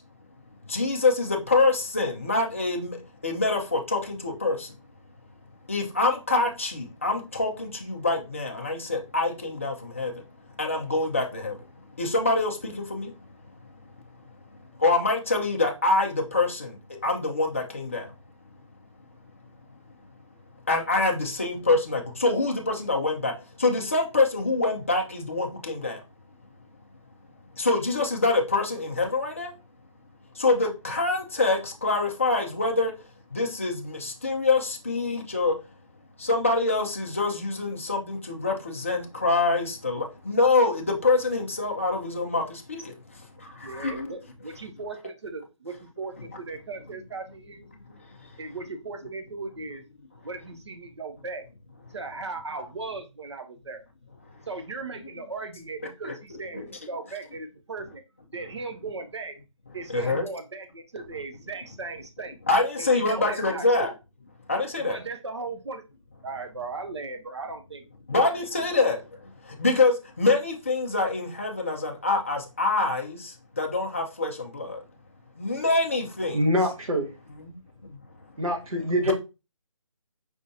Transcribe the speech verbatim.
Jesus is a person, not a, a metaphor talking to a person. If I'm Kachi, I'm talking to you right now, and I said I came down from heaven, and I'm going back to heaven. Is somebody else speaking for me? Or am I telling you that I, the person, I'm the one that came down? And I am the same person that goes. So who's the person that went back? So the same person who went back is the one who came down. So Jesus is not a person in heaven right now? So the context clarifies whether this is mysterious speech or somebody else is just using something to represent Christ. No, the person himself out of his own mouth is speaking. What, what you force into the what you force into that context, Kachi, is what you're forcing into it is, what if you see me go back to how I was when I was there? So you're making the argument because he's saying if you go back, that it's the person, that him going back is him uh-huh. going back into the exact same state. I didn't say he went back to the exact. I didn't say that. But that's the whole point. All right, bro, I land, bro. I don't think. But I didn't say that. Because many things are in heaven as an as eyes that don't have flesh and blood. Many things. Not true. Not true. You don't.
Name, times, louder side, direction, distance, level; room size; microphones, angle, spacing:
voice 1, 0.7-3.0 3.2-4.7 5.7-10.1 10.6-11.5 12.0-13.1 14.8-16.7 17.0-18.0 20.7-23.3 23.6-26.0 27.6-29.5 30.4-32.9 33.3-35.5 36.2-42.8 43.7-44.1 52.5-52.6 56.0-56.1 56.5-56.7 59.9-60.2 62.5-63.9 64.5-65.0 68.1-69.0 69.6-73.2 73.6-74.8 75.4-76.4 77.4-77.5 79.0-79.1, left 3 dB, 25° left, 0.5 m, -25 dB
voice 2, 43.6-47.7 48.4-49.8 50.2-51.4 51.9-53.8 54.5-58.0 58.3-59.4 59.7-62.4 62.8-63.9 64.8-65.8 66.2-67.9 68.1-68.2, right 3 dB, 55° right, 0.8 m, -37 dB
voice 3, 76.3-77.1 78.4-79.1, equal, 90° right, 1.5 m, -24 dB
5.3 x 3.3 x 2.6 m
hypercardioid pair, 175°, 17 cm